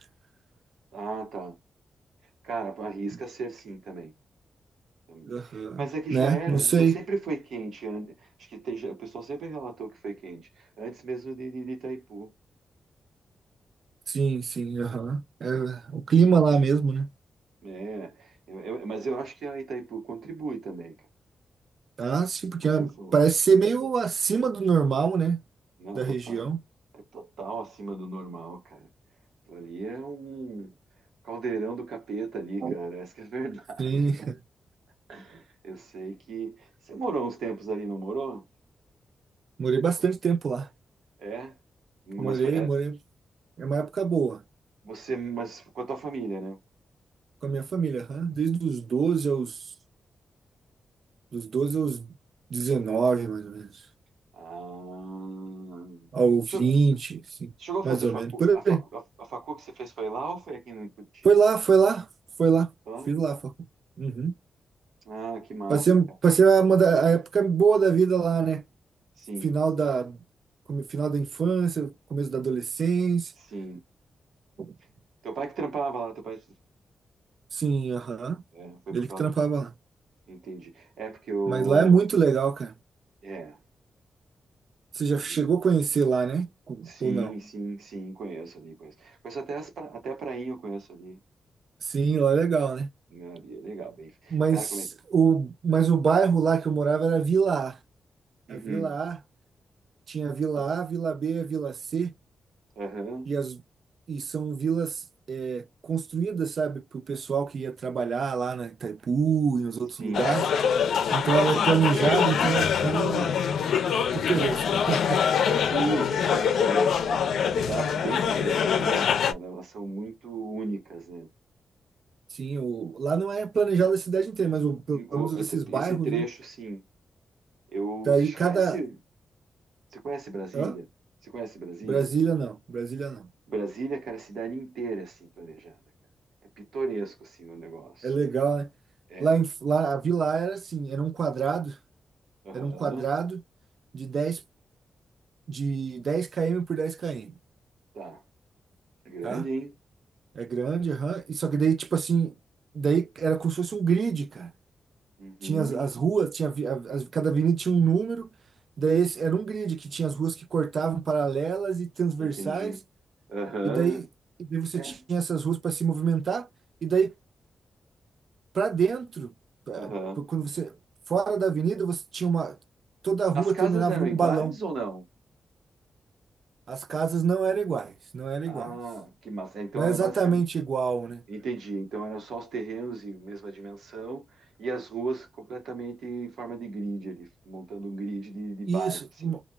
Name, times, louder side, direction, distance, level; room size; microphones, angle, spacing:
voice 1, 0.9-1.6 2.4-4.1 5.1-12.3 17.6-20.9 22.6-23.1 25.8-26.4 26.9-28.9 29.5-30.7 31.2-33.9 35.1-38.4 41.2-41.5 42.1-42.7 44.8-46.6 54.3-56.1 56.5-56.7 57.6-61.3 62.9-63.1 65.0-65.8 69.2-69.5 73.5-73.8 75.2-76.5 78.5-79.3 80.3-82.0 83.2-83.6 85.1-85.4 86.8-91.2 93.1-94.9 98.5-98.9 102.8-103.3 110.0-110.3 111.5-111.8 115.5-117.3 117.5-121.3 124.9-126.8 127.7-128.9 129.9-130.8 131.2-132.1 133.5-135.8 136.6-138.1 139.1-139.3 142.4-143.1 147.9-148.2 149.0-149.7 155.2-155.8 162.2-162.8 163.3-164.0 164.7-165.0 169.7-170.2 173.3-175.0 178.5-180.4 181.3-189.3, right 4 dB, 80° right, 1.3 m, -35 dB
voice 2, 5.3-7.0 14.1-17.1 22.0-25.4 25.9-26.6 32.6-32.7 33.8-34.4 39.6-40.7 42.2-42.9 43.6-44.4 47.4-49.6 51.3-52.1 52.5-53.7 56.1-57.5 57.8-58.8 61.2-62.1 62.4-62.7 63.1-63.5 64.0-64.4 65.7-68.6 69.4-70.2 70.7-73.3 74.6-74.7 77.5-78.4 78.9-79.7 81.5-82.7 84.9-87.3 91.8-92.9 94.3-94.7 95.1-97.8 98.5-99.2 100.1-102.1 103.3-103.6 104.1-105.0 105.3-110.4 111.1-113.3 114.1-115.2 122.4-126.2 128.1-128.8 130.5-130.7 131.9-133.3 138.0-138.7 139.2-141.8 142.5-143.4 143.9-144.4 145.5-147.3 149.2-149.4 150.4-152.3 152.7-154.5 155.4-158.3 158.8-162.8 163.6-164.0 164.4-166.5 166.8-167.1 168.5-169.3 169.7-170.7 171.1-172.6 173.0-174.5 176.7-178.7 179.7-181.2 188.7-189.4, right 6 dB, 60° right, 0.3 m, -25 dB
sound 1, 110.1-119.3, left 7 dB, 85° left, 0.5 m, -24 dB
2.9 x 2.5 x 2.3 m
cardioid pair, 105°, 0 cm